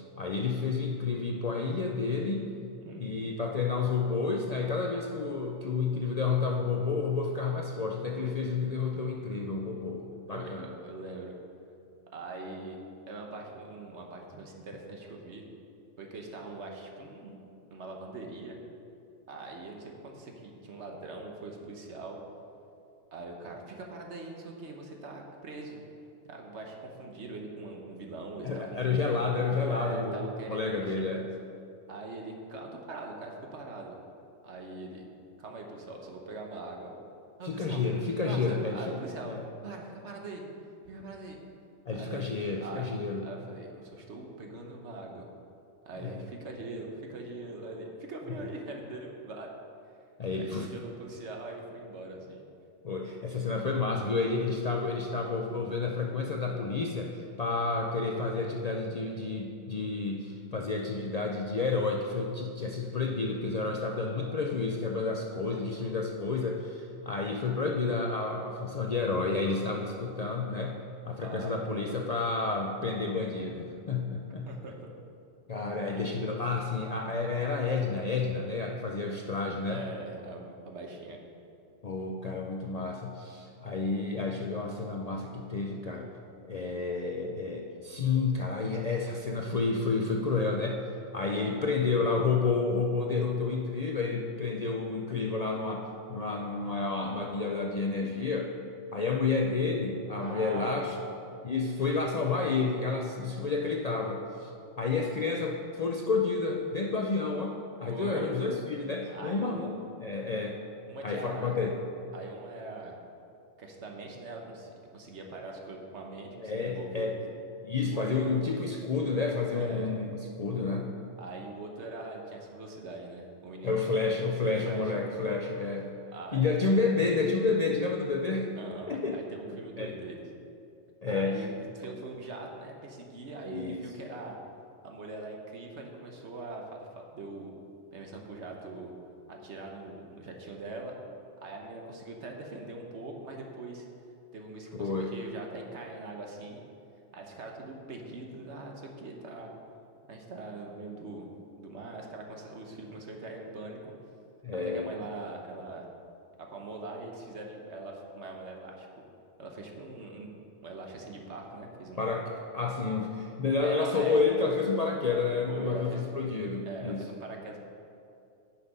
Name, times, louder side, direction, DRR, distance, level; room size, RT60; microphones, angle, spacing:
voice 1, 0.0-2.5 3.0-10.7 28.4-31.3 37.4-39.0 39.3-39.4 41.9-43.3 45.9-46.3 50.2-50.7 52.8-70.8 71.0-74.5 75.5-79.8 81.8-86.1 86.5-90.8 91.1-98.5 98.9-101.0 101.4-104.5 104.8-110.6 111.0-111.7 116.4-117.1 117.6-120.9 123.6-126.0 126.3-128.5 128.9-129.2 129.8-129.9 131.0-131.5 133.5-133.9 144.7-145.1 154.4-154.9 162.0-162.2 162.5-167.1, left 4 dB, 50° left, 1 dB, 0.5 m, -30 dB
voice 2, 2.8-3.1 10.3-11.3 12.1-12.8 13.1-15.4 16.0-17.4 17.7-18.6 19.3-22.2 23.1-25.8 26.2-29.2 29.7-31.2 31.9-34.0 34.4-35.1 35.4-36.9 37.4-37.8 38.2-39.3 39.6-40.4 40.9-41.4 41.9-42.9 43.2-45.2 45.8-49.5 50.4-52.4 71.2-71.7 74.5-74.9 75.8-76.1 79.7-81.2 91.3-91.5 100.2-100.9 107.9-108.3 109.1-109.7 110.9-111.6 112.1-113.0 113.6-117.1 117.8-118.3 119.5-119.9 121.2-123.9 124.6-124.8 126.1-126.7 128.6-130.2 131.1-131.5 131.8-134.4 134.8-137.5 137.9-138.9 139.3-140.9 141.4-143.8 144.3-146.6 147.1-149.5 150.1-151.3 151.6-153.9 154.5-155.9 156.4-158.9 159.4-160.3 160.6-162.1 163.6-164.2 165.5-166.0 166.7-167.6, right 3 dB, 65° right, 1 dB, 1.3 m, -42 dB
9.7 x 5.9 x 5.3 m, 2.6 s
omnidirectional pair, 1.3 m